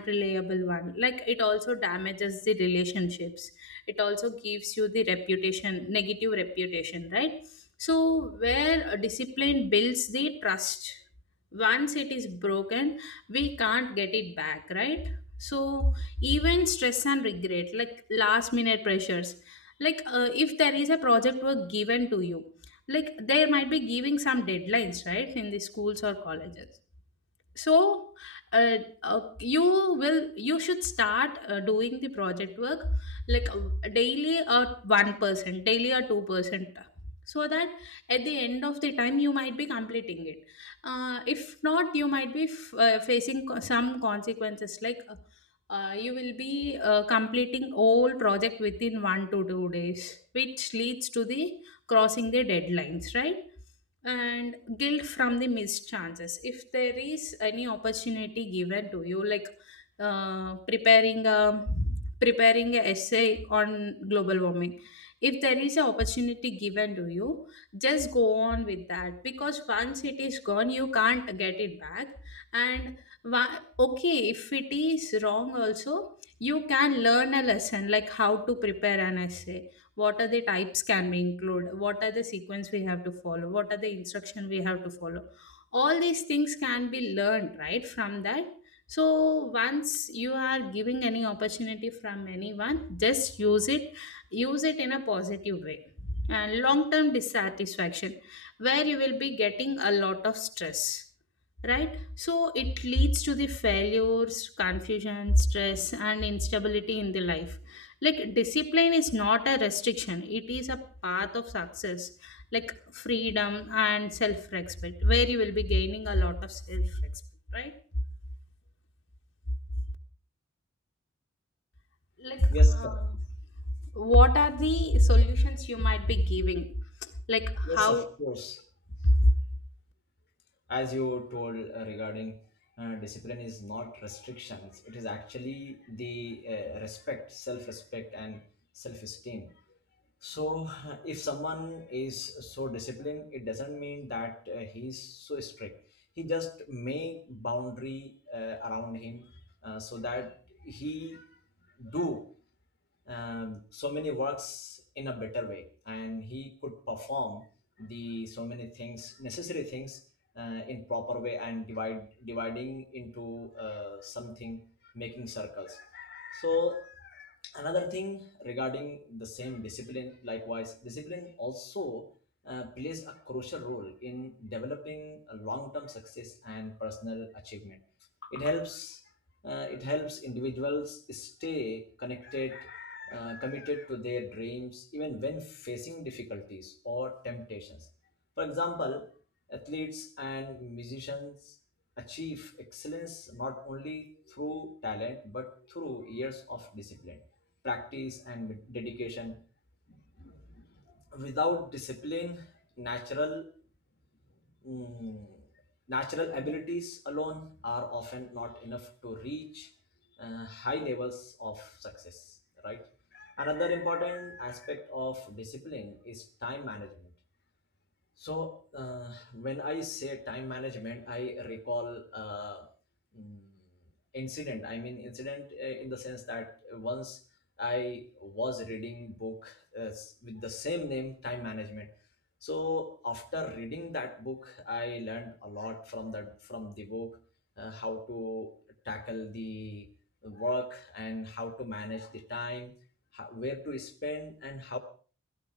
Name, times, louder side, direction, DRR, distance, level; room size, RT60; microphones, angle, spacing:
voice 1, 0.0-7.3 7.8-11.0 11.5-15.1 15.4-22.4 22.9-26.6 27.6-36.8 37.3-45.2 45.7-51.5 51.9-53.4 54.0-72.9 73.2-76.1 76.4-79.6 80.0-88.5 88.9-95.8 96.0-101.0 101.6-112.7 112.9-116.9 117.5-117.7 122.2-122.5 122.8-122.9 123.9-126.7 127.3-128.0 129.2-129.3, left 3 dB, 65° left, 3 dB, 1.6 m, -28 dB
voice 2, 122.5-122.9 127.7-128.6 130.7-132.4 132.8-138.4 138.7-139.5 140.2-145.7 146.2-149.4 149.6-150.3 150.6-151.2 151.8-152.2 153.1-157.4 157.8-160.0 160.3-172.1 172.4-177.8 178.2-179.0 179.4-187.9 188.4-189.1 189.5-191.6 192.0-197.2 197.6-199.4 199.9-202.5 202.8-203.5 204.6-205.5 205.9-209.7 210.2-212.8 213.1-217.1 218.2-222.7 223.1-223.7 224.1-227.2 227.6-231.9 232.4-237.2 237.6-238.5 238.8-239.9 240.2-242.7 243.1-244.8, left 2 dB, 50° left, 5 dB, 1.5 m, -37 dB
17.0 x 15.0 x 4.8 m, 0.39 s
head